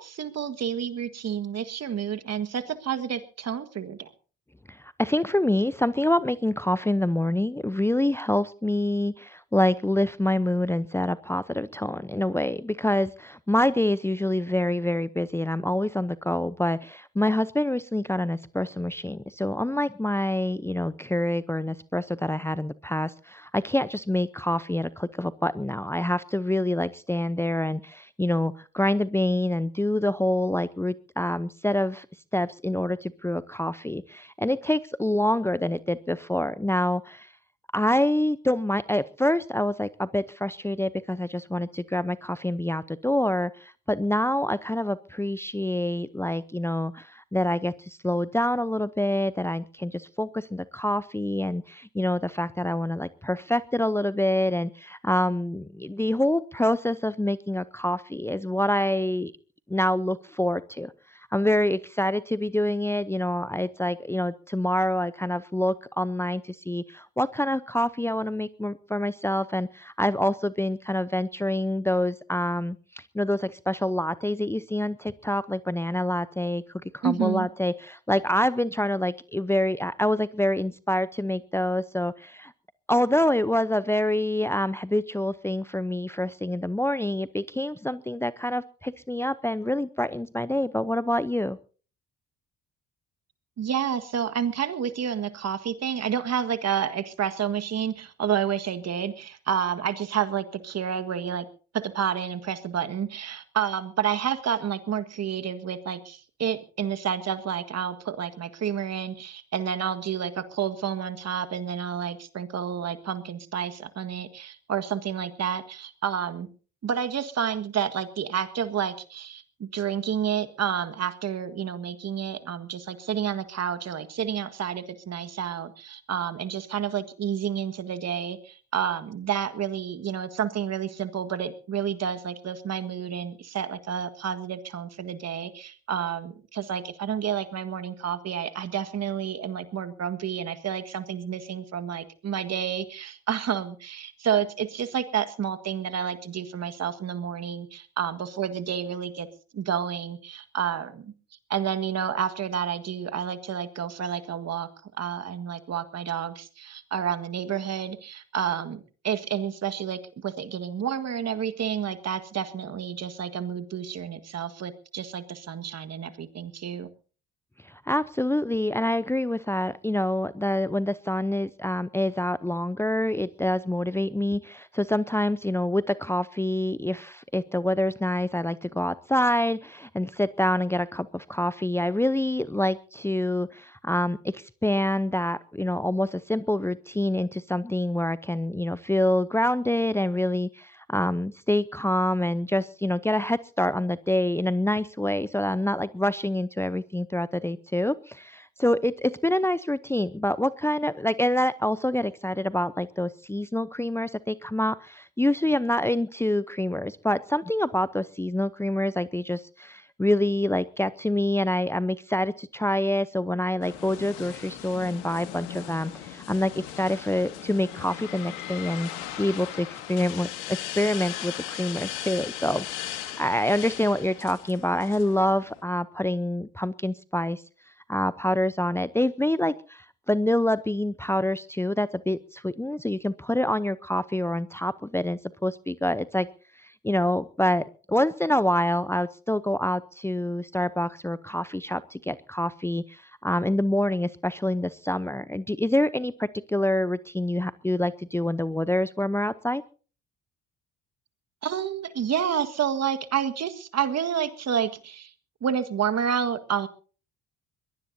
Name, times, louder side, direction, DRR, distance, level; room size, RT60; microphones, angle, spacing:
voice 1, 0.0-4.1 77.0-77.5 93.6-101.5 101.7-116.5 116.8-149.3 149.5-151.1 151.5-154.7 155.0-166.9 251.4-255.1 255.4-256.7, right 8 dB, 50° right, 11 dB, 1.7 m, -29 dB
voice 2, 4.7-32.1 32.3-37.3 37.7-59.3 59.7-60.9 61.3-76.6 76.9-82.5 82.9-91.6 167.7-218.9 219.2-227.4 227.9-236.3 236.6-249.6, left 1 dB, 10° left, 16 dB, 0.8 m, -26 dB
sound 1, 213.6-225.6, left 12 dB, 85° left, 2.1 m, -38 dB
22.5 x 18.0 x 2.8 m, 0.39 s
hypercardioid pair, 55°, 33 cm